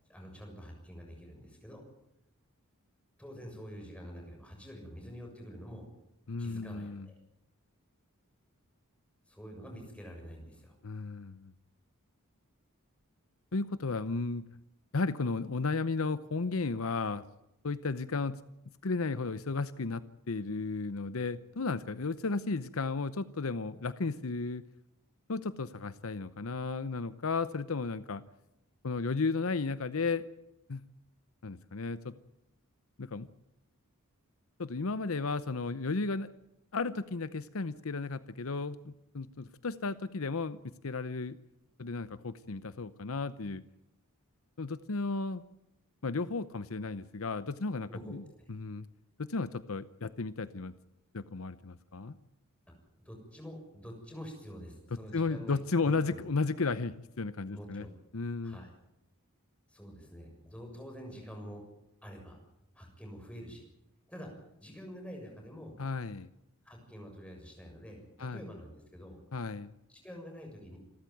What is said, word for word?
あのちゃんと発見ができるんですけど、当然そういう時間がなければハチドリが水に寄ってくるのも気づかないので、そういうのが見つけられないんですよ。うんということは、うん、やはりこのお悩みの根源はそういった時間を作れないほど忙しくなっているので、どうなんですかね、お忙しい時間をちょっとでも楽にするのをちょっと探したいのかななのか、それともなんかこの余裕のない中でなんですかね、ちょっとなんかちょっと今まではその余裕がある時にだけしか見つけられなかったけど、ふとした時でも見つけられる、それでなんか好奇心満たそうかなっていう、どっちのまあ両方かもしれないんですが、どっちの方がなんか、うん、どっちの方がちょっとやってみたいというのは強く思われてますか？どっちもどっちも必要です。どっちもどっちも同じ同じくらい必要な感じですかね。うん、はい。そうですね。当然時間もあれば発見も増えるし、ただ時間がない中でも発見はとりあえずしたいので、例えばなんですけど、はい、時間がない時に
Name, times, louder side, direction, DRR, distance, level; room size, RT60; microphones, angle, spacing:
voice 1, 0.1-1.8 3.2-5.8 6.4-7.2 9.3-10.7 47.9-48.5 53.0-56.2 57.5-57.9 58.4-58.7 59.7-61.6 62.0-62.4 62.7-63.7 64.1-64.3 64.6-65.8 66.6-69.2 69.9-70.8, equal, 5° left, 2 dB, 7.1 m, -47 dB
voice 2, 6.3-7.1 10.8-11.5 13.5-14.4 14.9-17.2 17.6-18.4 18.8-24.6 25.3-28.2 28.8-30.3 30.7-30.8 31.4-32.2 33.0-33.3 34.6-36.3 36.7-41.4 41.8-43.6 44.6-45.4 46.0-48.2 48.5-48.8 49.2-50.7 51.1-52.2 55.1-57.8 58.1-58.6 65.8-66.3 68.2-68.4 69.3-69.7, left 3 dB, 70° left, 14 dB, 0.8 m, -34 dB
28.0 x 13.0 x 9.3 m, 0.86 s
head